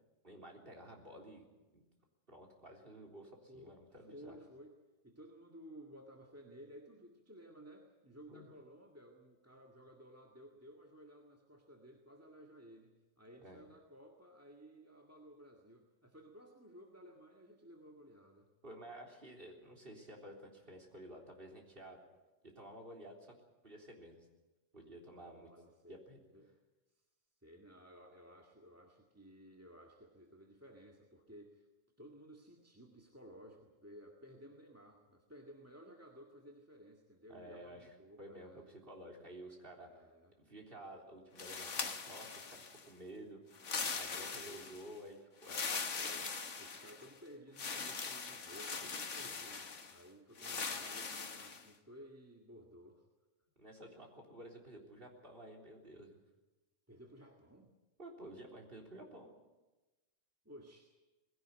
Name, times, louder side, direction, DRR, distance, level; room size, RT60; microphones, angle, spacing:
voice 1, 0.2-1.5 1.7-1.8 2.3-4.4 8.3-8.5 13.4-13.6 18.6-22.0 22.6-23.3 23.6-24.3 24.7-25.5 25.9-26.2 37.3-40.1 40.4-43.4 44.0-45.8 50.3-50.4 53.6-56.2 58.0-59.3, right 1 dB, 45° right, 0 dB, 4.0 m, -52 dB
voice 2, 1.0-1.3 3.5-4.8 5.0-18.5 25.1-26.0 26.3-26.6 27.4-31.7 32.0-38.7 39.8-40.3 43.9-44.7 45.9-46.3 46.6-53.1 56.9-57.7 60.5-60.9, equal, 10° right, 1 dB, 1.7 m, -56 dB
sound 1, 41.4-42.9 43.5-44.9 45.4-47.1 47.6-49.9 50.4-51.6, left 5 dB, 70° left, 1.8 m, -41 dB
20.5 x 17.0 x 9.4 m, 1.1 s
omnidirectional pair, 1.3 m